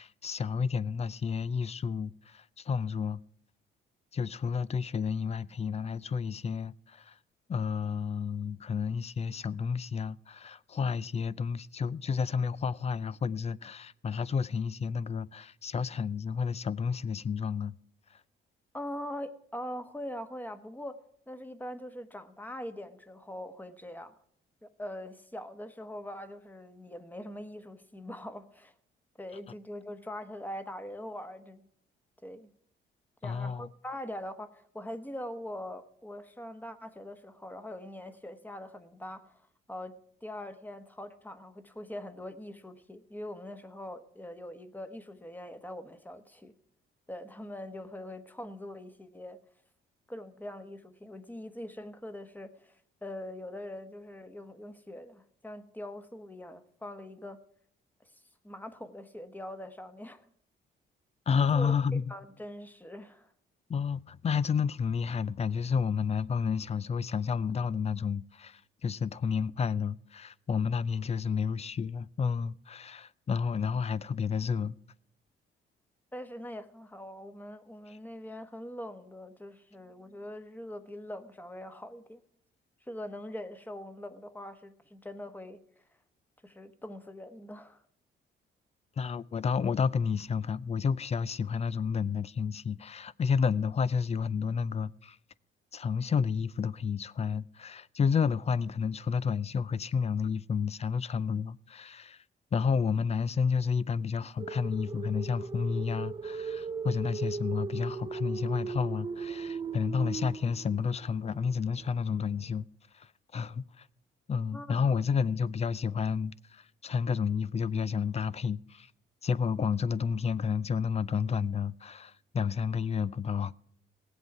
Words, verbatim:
小一点的那些艺术创作，就除了堆雪人以外，可以拿来做一些，呃，可能一些小东西啊，画一些东西，就就在上面画画呀，或者是把它做成一些那个小铲子或者小东西的形状啊。哦哦，会呀会呀，不过但是一般就是长大一点之后会这样，呃，小的时候吧，就是也没什么艺术细胞，对，就就就抓起来打人玩儿，这对。这样，然后哦，大一点的话，我还记得我我上大学的时候，然后有一年雪下的很大，呃，第二天操场上会出现很多艺术品，因为我们那时候呃有一个艺术学院也在我们校区，对，他们就会会创作一些各种各样的艺术品。我记忆最深刻的是，呃，有的人就是用用雪像雕塑一样放了一个马桶的雪雕在上面，做的啊，非常真实。哦，那还真的挺厉害的，感觉是我们南方人小时候想象不到的那种，就是童年快乐。我们那边就是没有雪，嗯，然后然后还特别的热。但是那也很好啊，我们我们那边很冷的，就是我觉得热比冷稍微要好一点，热能忍受，冷的话是是真的会就是冻死人的。那我倒我倒跟你相反，我就比较喜欢那种冷的天气，而且冷的话就是有很多那个长袖的衣服都可以穿，就热的话你可能除了短袖和清凉的衣服，你啥都穿不了。然后我们男生就是一般比较好看的衣服，可能像风衣呀，或者那些什么比较好看的一些外套啊，可能到了夏天什么都穿不了，你只能穿那种短袖。嗯，然后我这个人就比较喜欢穿各种衣服，就比较喜欢搭配。结果广州的冬天可能只有那么短短的两三个月不到。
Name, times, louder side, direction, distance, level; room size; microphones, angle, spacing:
voice 1, 0.0-3.2 4.1-7.2 7.5-17.8 33.2-33.7 61.3-62.1 63.7-74.8 89.0-95.2 95.7-102.2 102.5-112.7 112.9-113.9 114.3-118.9 119.2-123.5, left 6 dB, 30° left, 0.4 m, -31 dB
voice 2, 18.7-21.0 21.3-24.1 24.6-28.7 29.2-31.7 32.2-32.5 33.2-39.4 39.7-39.9 40.2-46.5 47.1-49.4 50.1-52.8 53.0-57.4 58.0-58.1 58.4-60.3 61.5-61.7 62.1-63.3 76.1-82.2 82.9-85.6 86.4-87.8 114.5-115.0, left 1 dB, 10° left, 1.2 m, -42 dB
sound 1, 104.4-112.6, right 5 dB, 25° right, 0.5 m, -38 dB
17.5 x 8.0 x 4.7 m
cardioid pair, 90°, 20 cm